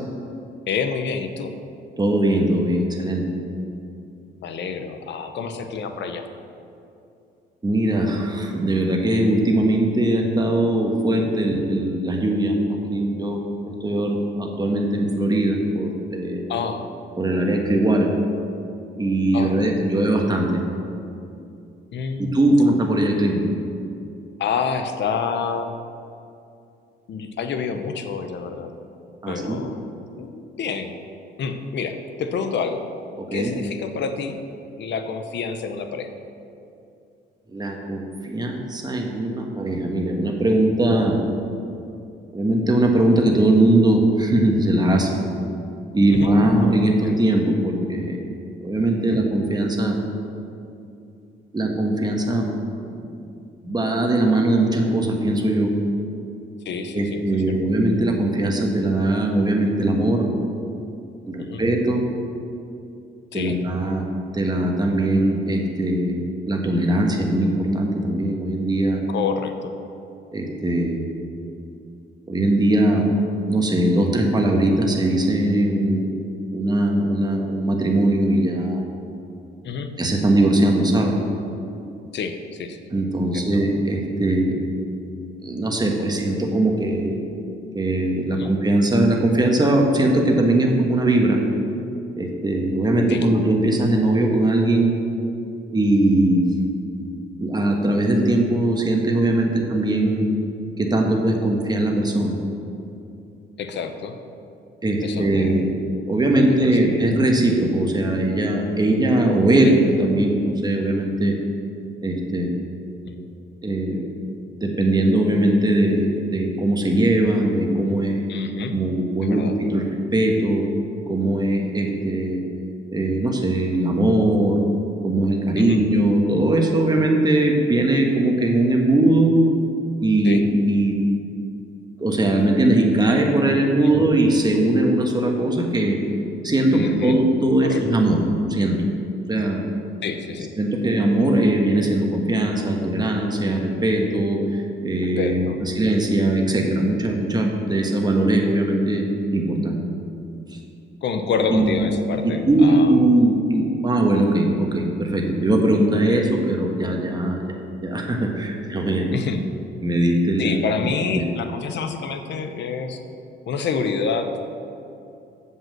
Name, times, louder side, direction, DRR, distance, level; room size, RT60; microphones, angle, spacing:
voice 1, 0.7-1.5 4.4-6.3 11.4-11.6 16.5-16.9 19.3-19.8 21.9-22.4 24.4-25.7 27.1-28.7 29.3-29.8 30.2-30.9 31.4-32.8 33.3-34.4 34.8-36.1 46.1-46.3 47.0-47.2 49.0-49.2 56.6-57.7 61.4-61.6 63.3-63.6 69.1-69.7 79.6-79.9 82.1-82.8 83.3-83.6 88.3-88.5 93.1-93.3 99.5-99.6 103.6-104.1 105.0-105.7 106.6-107.0 109.6-109.7 113.0-113.3 118.3-118.7 119.2-119.5 125.6-125.8 130.2-130.4 133.8-134.0 136.7-137.2 137.6-138.0 140.0-140.5 145.2-145.6 151.0-153.0 159.1-159.4 160.4-163.0 163.5-164.3, left 5 dB, 65° left, 7 dB, 0.8 m, -28 dB
voice 2, 2.0-3.2 7.6-16.4 17.2-18.1 19.0-20.6 22.2-23.4 29.2-29.6 33.3-33.5 37.5-41.2 42.3-45.2 45.9-48.2 48.6-50.0 51.5-52.5 53.6-55.7 56.9-60.3 61.2-62.0 63.3-64.1 64.3-66.2 66.5-69.0 70.3-71.0 72.3-73.0 73.5-76.1 76.5-78.8 80.0-81.1 82.9-84.6 85.4-87.2 87.7-91.4 92.2-94.9 95.7-96.5 97.4-100.3 100.8-102.4 104.8-105.8 106.1-109.7 110.0-111.4 112.0-112.5 113.6-114.1 114.6-118.2 118.7-119.8 120.1-120.6 121.1-122.4 122.9-124.6 125.0-129.4 130.0-130.9 132.0-136.0 136.4-138.2 138.5-138.8 139.3-139.6 140.6-149.0 149.3-149.8 151.5-151.8 152.2-157.5 157.8-159.1 159.8-160.5, right 1 dB, 20° right, 1 dB, 1.4 m, -20 dB
7.4 x 5.6 x 7.6 m, 2.6 s
cardioid pair, 90°, 20 cm